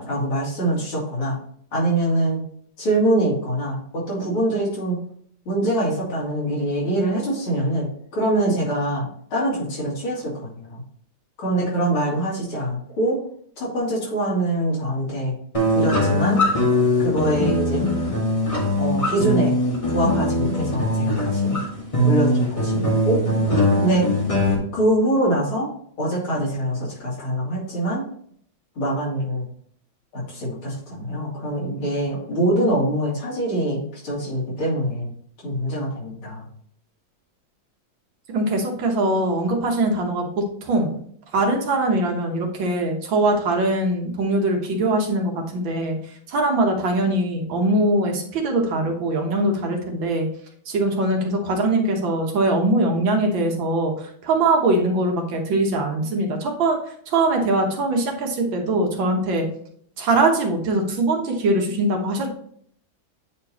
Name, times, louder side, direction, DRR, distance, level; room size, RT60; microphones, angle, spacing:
voice 1, 0.0-1.4 1.7-2.4 2.8-5.0 5.5-9.1 9.3-10.8 11.4-13.2 13.6-15.3 15.7-16.4 17.0-17.8 18.8-19.5 19.9-21.6 22.0-23.2 23.7-24.1 24.7-25.7 26.0-28.0 28.8-29.4 30.1-35.1 35.4-36.4, right 1 dB, 85° left, -6 dB, 3.6 m, -24 dB
sound 1, 15.5-24.5, left 1 dB, 20° left, 1.1 m, -21 dB
voice 2, 38.3-41.0 41.3-46.0 46.3-50.3 50.7-56.8 57.1-59.4 60.0-62.3, right 2 dB, 70° right, 2 dB, 1.9 m, -22 dB
8.7 x 4.4 x 2.9 m, 0.62 s
omnidirectional pair, 2.2 m